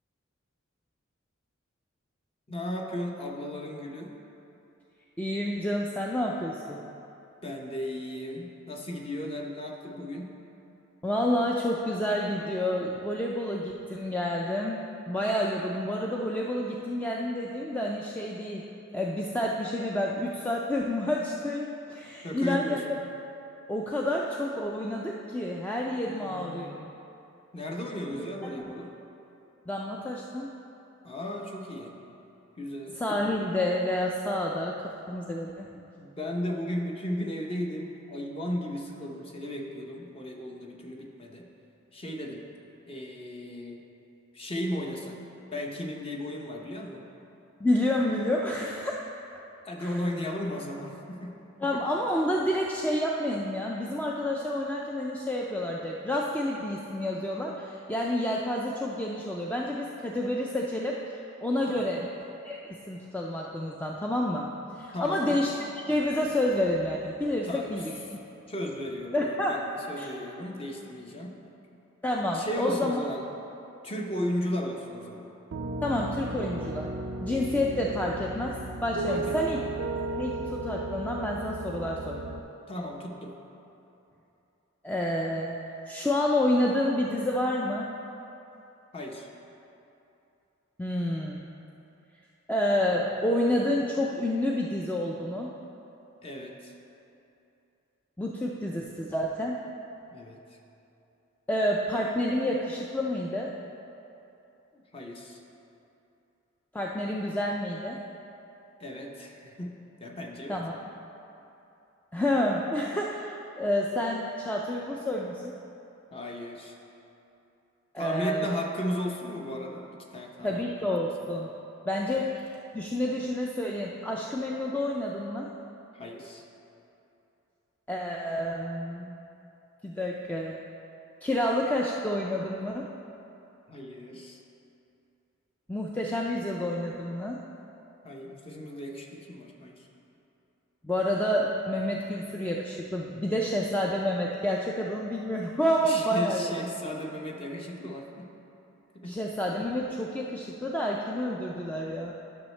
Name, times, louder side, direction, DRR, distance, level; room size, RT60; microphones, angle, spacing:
voice 1, 2.5-4.2 7.4-10.4 22.2-23.0 26.1-26.9 27.5-28.9 31.0-31.9 32.6-33.0 35.7-41.5 41.9-42.4 42.8-43.8 44.3-45.2 45.5-47.0 49.7-51.4 61.7-62.1 64.9-65.4 67.4-67.8 68.5-71.4 72.3-73.3 73.8-75.3 79.1-79.6 80.2-80.4 82.7-83.3 88.9-89.3 96.2-96.7 100.1-100.4 104.9-105.4 108.8-110.6 116.1-116.8 118.0-120.6 122.1-122.2 125.9-126.4 133.7-134.4 138.0-139.9 145.9-148.3 148.9-149.2, left 1 dB, 30° left, 1 dB, 0.8 m, -35 dB
voice 2, 5.2-6.8 11.0-14.8 15.1-18.6 18.9-23.0 23.7-26.8 28.2-28.6 29.7-30.5 32.9-34.8 35.1-35.7 47.6-49.0 49.8-50.0 51.6-61.0 61.4-62.1 62.4-64.5 64.8-65.5 65.9-67.9 69.1-69.6 70.0-70.1 72.0-73.0 75.8-76.9 77.2-79.6 80.1-82.3 84.8-85.6 85.9-87.9 90.8-91.5 92.5-95.5 98.2-99.6 101.5-103.5 106.7-108.0 110.5-110.7 112.1-115.4 117.9-118.5 120.4-121.5 121.9-122.5 122.7-125.5 127.9-129.1 129.8-130.6 131.2-132.9 135.7-137.4 140.8-146.5 149.1-152.1, left 1 dB, 10° left, -2 dB, 0.3 m, -29 dB
Piano, 75.5-82.4, right 2 dB, 60° right, 0.4 m, -35 dB
11.0 x 6.3 x 3.2 m, 2.9 s
head